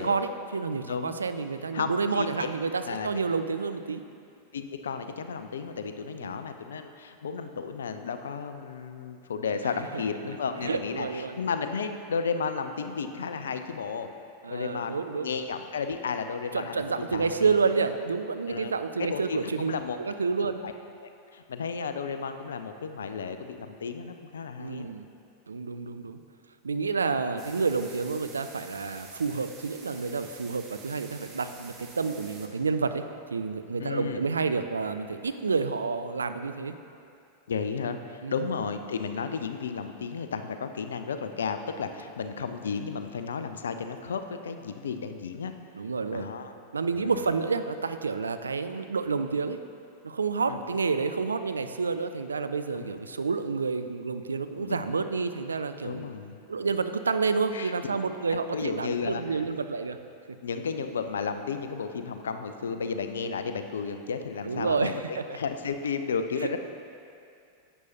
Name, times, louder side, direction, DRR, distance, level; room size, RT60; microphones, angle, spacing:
voice 1, 0.0-4.0 6.2-6.4 10.6-11.3 14.4-15.3 16.5-20.6 24.6-25.0 25.5-26.2 26.6-33.0 33.3-36.7 38.2-38.3 45.7-46.3 46.7-49.6 50.0-56.1 56.5-60.0 64.4-65.4, right 4 dB, 75° right, 9 dB, 0.4 m, -29 dB
voice 2, 1.7-2.5 2.9-3.1 4.5-14.1 14.5-17.5 18.5-18.7 19.0-20.0 20.4-20.7 21.0-24.9 33.8-34.2 37.5-45.5 46.1-46.5 46.9-47.3 50.5-50.6 52.7-53.2 54.6-54.8 55.8-56.4 57.5-57.7 58.5-59.4 60.4-65.0 65.3-66.6, left 5 dB, 65° left, 8 dB, 0.5 m, -33 dB
sound 1, 27.4-32.5, right 5 dB, 30° right, 1.0 m, -48 dB
11.0 x 8.0 x 2.8 m, 2.4 s
figure-of-eight pair, 90°, 0 cm